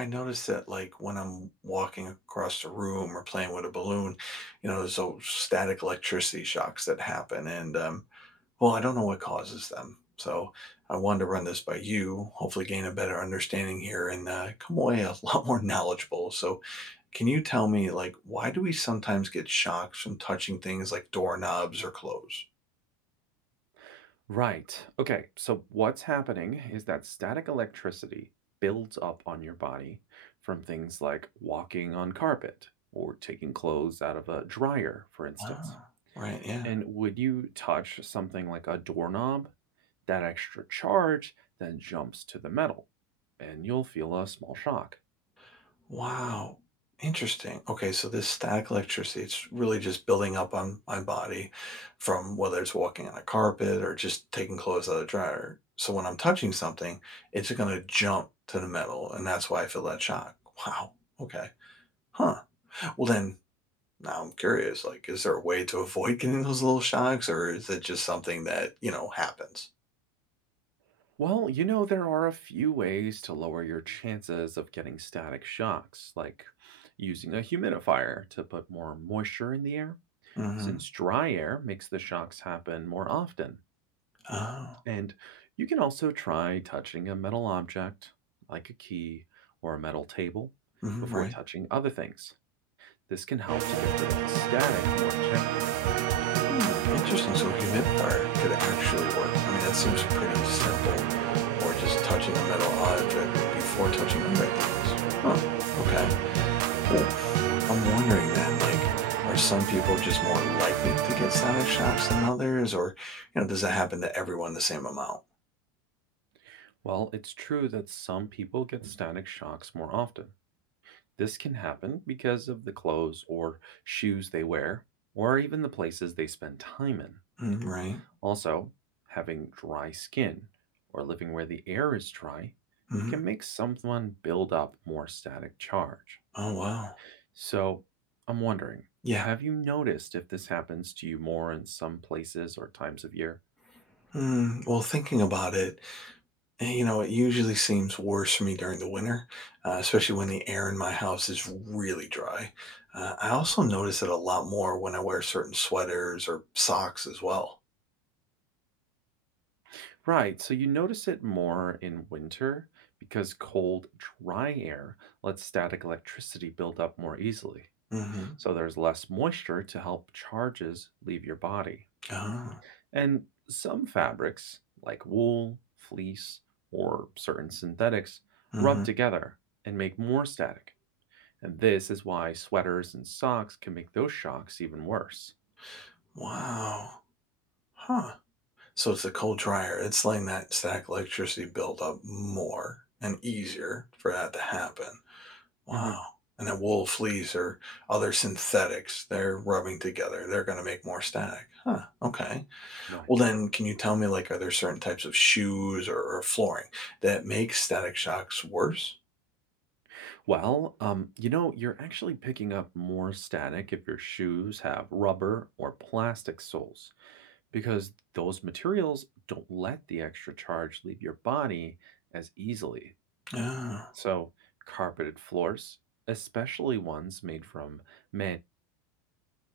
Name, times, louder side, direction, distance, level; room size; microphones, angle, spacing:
voice 1, 0.0-8.3 8.6-9.9 10.2-22.4 35.4-35.8 36.2-36.7 45.4-45.6 45.9-46.6 47.0-60.3 60.6-60.9 61.2-61.8 62.1-62.4 62.7-63.3 64.0-69.7 80.4-80.8 84.2-84.8 90.8-91.3 96.2-105.4 105.8-115.2 127.4-128.0 132.9-133.2 136.3-137.0 139.0-139.3 144.1-146.2 146.6-157.5 167.9-168.3 172.0-172.6 178.5-178.9 185.6-185.9 186.1-187.0 187.8-188.2 188.6-192.8 193.0-196.1 196.4-209.0 223.3-223.9, left 1 dB, 5° left, 0.6 m, -31 dB
voice 2, 23.8-28.2 28.6-32.5 32.9-35.7 36.1-39.5 40.1-41.3 41.6-42.7 43.4-44.9 71.2-80.0 80.3-83.6 84.9-88.1 88.5-89.2 89.6-90.5 91.0-92.3 92.8-95.8 116.4-120.3 120.9-124.8 125.1-127.2 128.2-128.7 129.1-130.5 130.9-132.5 133.1-136.2 137.0-137.8 138.3-138.8 139.1-143.4 159.7-162.9 163.1-167.7 168.1-171.8 172.6-173.2 173.5-174.6 174.8-176.4 176.7-178.2 178.6-179.3 179.6-180.6 181.2-185.3 195.7-196.0 202.9-203.1 209.9-217.9 218.1-221.7 222.1-222.9 223.9-224.3 224.7-225.8 226.1-228.4, right 9 dB, 90° right, 0.7 m, -32 dB
sound 1, 93.5-112.3, right 12 dB, 55° right, 0.4 m, -28 dB
4.8 x 2.1 x 2.8 m
supercardioid pair, 170°, 12 cm